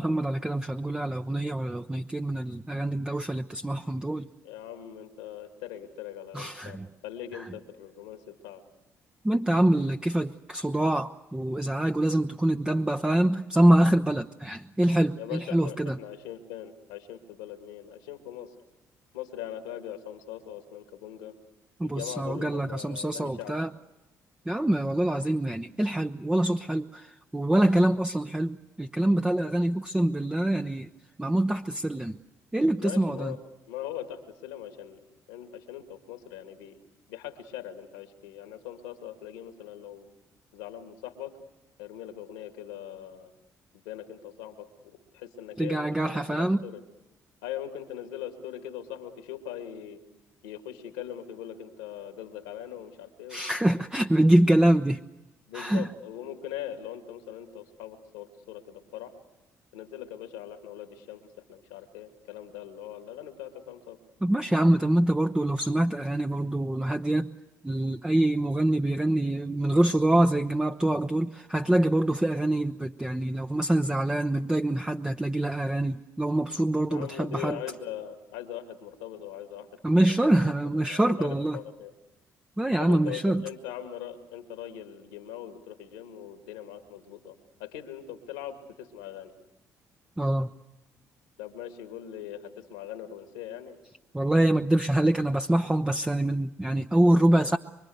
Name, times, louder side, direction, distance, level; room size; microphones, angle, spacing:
voice 1, 0.0-4.3 6.3-6.9 9.2-16.0 21.8-23.7 24.5-30.9 31.2-32.1 32.5-33.3 45.6-46.6 53.3-55.0 55.5-55.9 64.2-67.3 67.6-77.6 79.8-81.6 82.6-83.4 90.2-90.5 94.1-97.6, right 1 dB, 10° right, 0.9 m, -25 dB
voice 2, 4.4-8.6 15.2-18.5 19.1-21.3 21.8-23.6 32.8-35.0 35.3-36.8 37.1-40.1 40.5-41.3 41.8-43.3 43.7-46.8 47.4-50.0 50.4-53.4 55.5-59.1 59.7-64.0 76.9-79.7 80.1-81.9 82.8-89.3 91.4-93.8, left 10 dB, 80° left, 2.2 m, -41 dB
25.0 x 24.0 x 8.0 m
hypercardioid pair, 50°, 8 cm